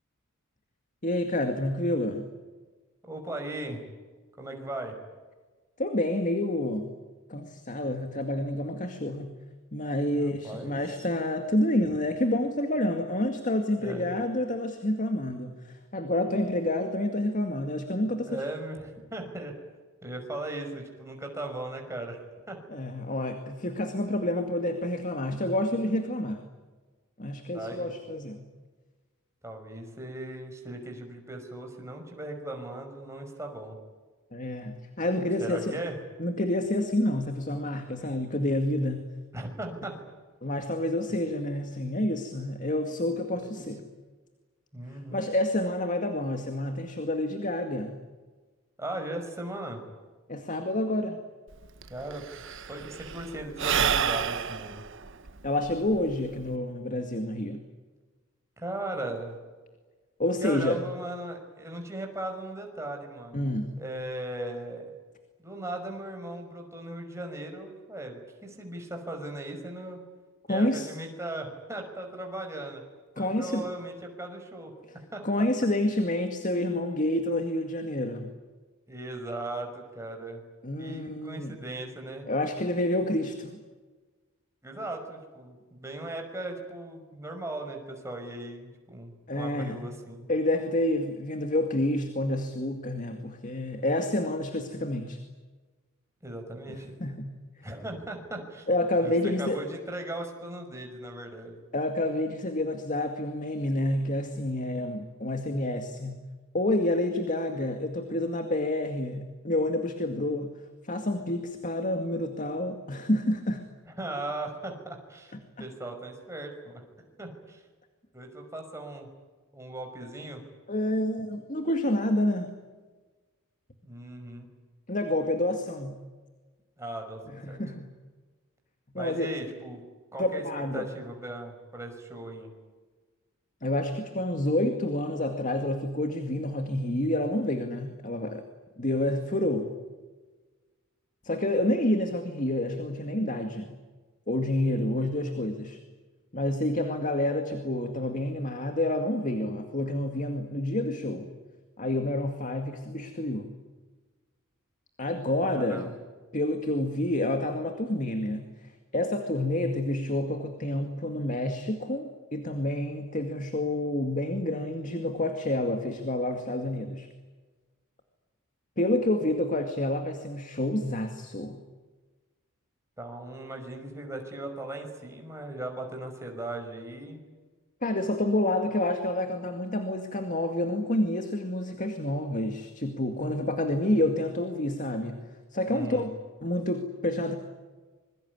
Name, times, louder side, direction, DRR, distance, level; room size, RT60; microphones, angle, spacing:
voice 1, 1.0-2.2 5.8-6.9 7.3-9.3 9.7-18.4 22.7-26.4 27.2-28.4 34.3-35.8 36.2-39.1 40.4-43.8 45.1-48.0 50.3-51.2 55.4-57.6 60.2-60.8 63.3-63.7 70.5-70.9 73.2-73.7 75.2-78.3 80.6-81.6 82.3-83.6 89.3-89.8 90.3-95.2 96.7-97.3 98.7-99.6 101.7-106.2 106.5-110.5 110.8-113.6 120.7-122.5 124.9-126.0 127.3-127.9 128.9-129.3 130.2-130.9 133.6-138.4 138.8-139.8 141.2-143.8 144.3-145.8 146.3-151.3 151.8-153.5 155.0-155.9 156.3-167.1 168.8-171.6 177.8-185.2 185.5-187.4, left 1 dB, 35° left, 6 dB, 2.2 m, -28 dB
voice 2, 3.0-3.9 4.4-4.9 10.2-10.7 11.8-11.9 13.8-14.2 18.3-19.5 20.0-22.2 22.5-22.6 27.5-27.9 29.4-33.8 35.4-36.0 39.3-40.0 43.3-43.7 44.7-45.2 48.8-49.8 51.9-54.8 58.6-59.4 60.4-64.9 65.4-70.0 70.5-72.8 73.2-74.7 75.1-75.2 78.9-80.4 80.8-82.3 84.6-90.3 96.2-96.9 97.6-98.7 99.0-99.1 99.4-101.6 113.9-115.3 115.6-117.6 118.1-119.1 119.5-120.4 123.8-124.5 126.8-127.6 129.0-129.8 130.1-130.4 130.7-132.5 155.5-156.0 173.0-177.2 185.7-186.1, right 1 dB, 15° right, 3 dB, 5.7 m, -38 dB
Sigh / Breathing, 51.5-51.6 51.8-56.5, right 7 dB, 60° right, 1.1 m, -30 dB
26.5 x 23.0 x 9.6 m, 1.3 s
head